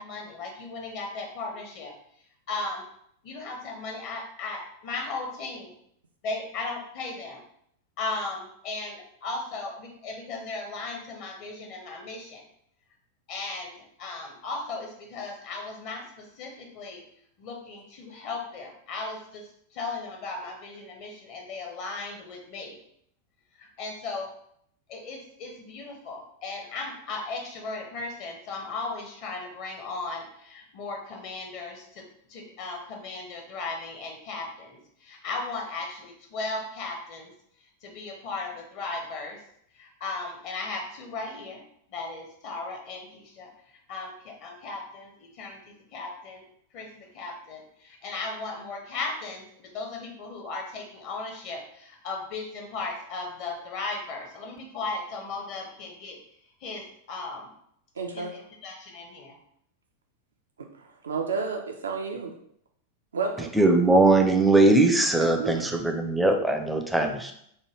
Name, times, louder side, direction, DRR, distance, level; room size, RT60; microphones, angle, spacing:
voice 1, 0.0-1.9 2.5-2.9 3.2-5.7 6.2-7.4 8.0-12.4 13.3-17.0 17.4-22.8 23.6-24.3 24.9-32.0 32.3-37.3 37.8-39.4 39.7-41.6 41.9-43.5 43.9-46.4 46.7-56.2 56.6-57.5 58.1-59.4, left 3 dB, 45° left, 2 dB, 0.6 m, -36 dB
voice 2, 58.0-58.4 60.6-62.3 63.1-63.5 65.2-65.8, right 5 dB, 70° right, 3 dB, 0.3 m, -32 dB
voice 3, 63.5-67.3, right 2 dB, 5° right, 3 dB, 0.4 m, -20 dB
3.1 x 2.2 x 3.2 m, 0.69 s
figure-of-eight pair, 90°, 0 cm